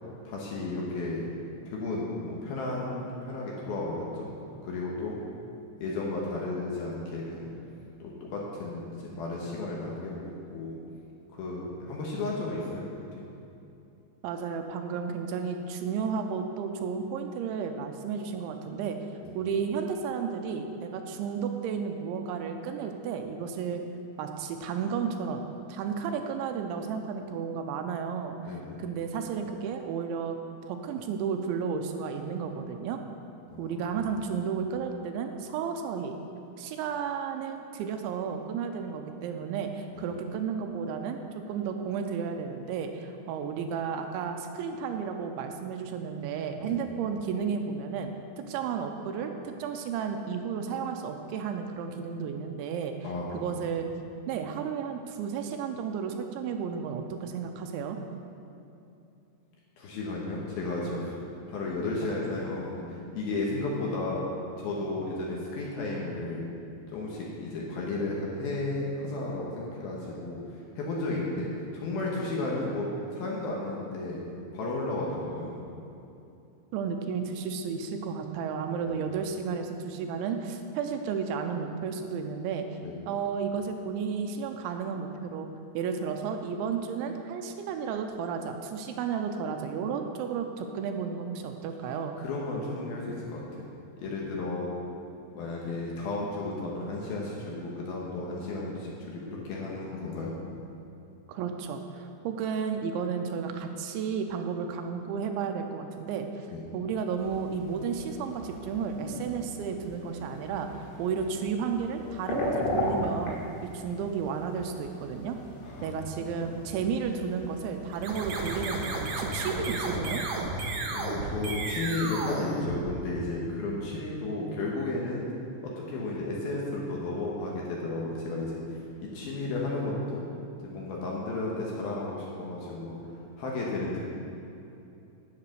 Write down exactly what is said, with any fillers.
다시 이렇게 결국은 뭐 편안, 편하게 돌아오겠죠. 그리고 또 예전과 다르지 않게 또 똑같은 이제 많은 시간을 남겨보고 그 한번 시도한 적이 있어요. 맞아요. 방금 굉장히 중요하고 또 좋은 포인트를 말씀해 주신 것 같은데, 우리 현대 사람들이 내가 중독되어 있는 무언가를 끊을 때 이것을 마치 단검처럼 단칼에 끊어야 된다고 생각하는 경우가 많아요. 네. 근데 사실은 그게 오히려 더 큰 중독을 불러올 수가 있는 거거든요. 우리가 항상 중독을 끊을 때는 서서히 시간을 들여서 끊어야 되는 거기 때문에 그렇게 끊는 것보다는 조금 더 공을 들여야 되는데, 어, 우리가 아까 스크린 타임이라고 말씀해 주셨는데, 핸드폰 기능에 보면은 특정한 어플을 특정 시간 이후로 사용할 수 없게 하는 그런 기능도 있는데, 아, 그것을 네, 하루에 한 두세 시간 정도로 설정해 보는 건 어떻게 생각하세요? 두 시간이요? 제가 지금 하루 여덟 시간 사요. 이게 생각보다 저도 예전에 스크린 타임을 조금씩 이제 관리를 해 항상 생각해가지고 해본 적이 있는데 정말 두 시간이 뭐 사용도 안 했는데 바로 올라가더라고요. 그런 느낌이 드실 수 있을 것 같아요. 아무래도 여덟 시간에서 두 시간은 현실적이지 않은 목표일 수도 있는데, 네. 어, 이것을 본인이 실현 가능한 목표로, 예를 들어서 이번 주는 한 시간이라도 덜 하자, 두 시간이라도 덜 하자, 이런 쪽으로 접근해 보는 건 혹시 어떨까요? 그런 건 충분히 할 수 있을 것 같아요. 예를 들어 만약에 다음 주부터는 한 시간씩 줄이고 그 다음도 한 시간씩 줄이고 그렇게 하는 건가요? 그렇죠. 혹은 이거는 저희가 같이 방법을 강구해 봐야 될 것 같은데, 네. 우리가 너무 이 모든 시선과 집중을 에스엔에스에 두는 것이 아니라 오히려 주의 환기를 다른 곳에 돌리면 이 중독이 완화될 수도 있거든요. 내가 지금 재미를 두는 것을 다른 걸로 돌리는 거예요. 혹시 취미 있으세요? 저 취미 몇 가지 있죠. 근데 이제 그런 취미도 결국에는 어떻게 보면 에스엔에스로 넘어가게 되더라고요. 제가 이제 이 취미를 하는 것도 이제 뭔가 남들한테 자랑하고 싶어가지고 하게 되는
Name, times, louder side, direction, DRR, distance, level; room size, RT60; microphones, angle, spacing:
voice 1, 0.2-1.3 1.7-4.3 4.6-5.2 5.8-7.5 8.0-10.8 11.3-12.9 28.5-28.8 33.5-34.1 46.6-46.8 53.0-53.6 59.8-61.1 61.5-62.8 63.1-64.3 64.6-66.4 66.9-70.4 70.8-71.5 71.7-72.9 73.1-74.2 74.5-75.6 78.9-79.0 82.8-83.0 92.2-93.7 94.0-94.7 95.3-100.3 106.5-106.6 115.6-116.0 120.9-125.2 125.8-128.6 129.0-130.2 130.6-133.0 133.4-134.1, left 2 dB, 65° left, -3 dB, 2.6 m, -33 dB
voice 2, 14.2-19.0 19.4-23.8 24.2-30.4 30.7-33.0 33.6-36.2 36.6-48.1 48.4-53.9 54.3-58.0 76.7-82.7 83.1-85.5 85.7-92.2 101.3-106.3 106.7-113.4 113.7-115.4 115.8-120.2, right 6 dB, 85° right, 5 dB, 2.9 m, -33 dB
sound 1, 107.2-118.8, left 1 dB, 80° left, 4.2 m, -37 dB
sound 2, 117.9-123.4, right 2 dB, 65° right, 2.3 m, -33 dB
9.8 x 8.4 x 6.5 m, 2.7 s
omnidirectional pair, 5.4 m